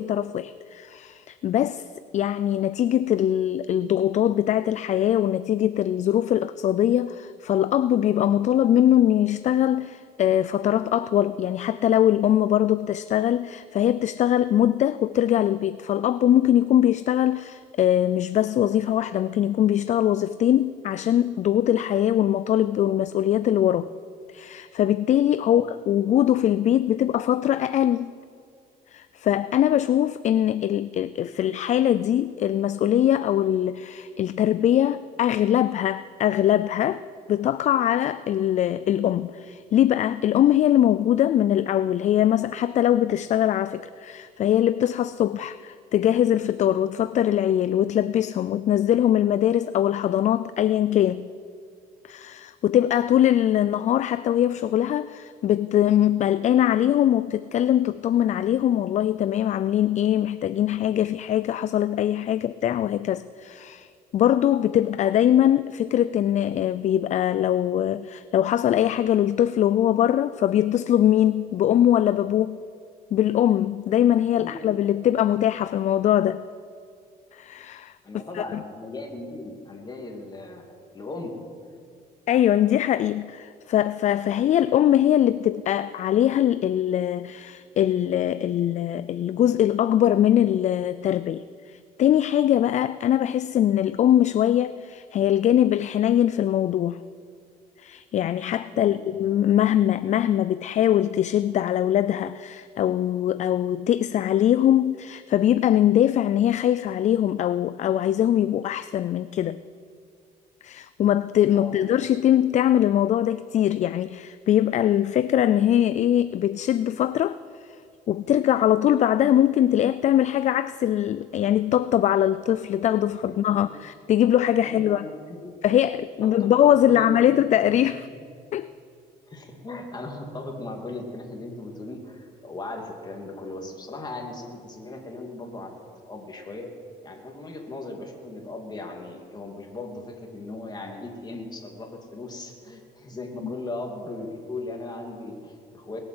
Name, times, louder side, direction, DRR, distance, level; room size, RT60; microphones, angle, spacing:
voice 1, 0.0-1.8 2.1-23.9 24.3-28.1 28.9-37.0 37.3-51.3 52.0-63.9 64.1-72.6 73.1-76.4 77.3-77.9 78.4-78.6 82.3-97.0 97.8-109.6 110.6-117.4 118.1-125.0 125.6-128.1 128.5-128.7, left 11 dB, 45° left, 15 dB, 0.4 m, -22 dB
voice 2, 74.1-74.5 78.0-81.4 98.7-99.0 111.5-111.8 124.6-125.5 126.2-127.8 128.1-128.2 129.3-135.8 136.1-136.7 137.0-146.0, left 2 dB, 25° left, 1 dB, 2.7 m, -38 dB
20.5 x 8.1 x 7.9 m, 2.3 s
cardioid pair, 110°, 17 cm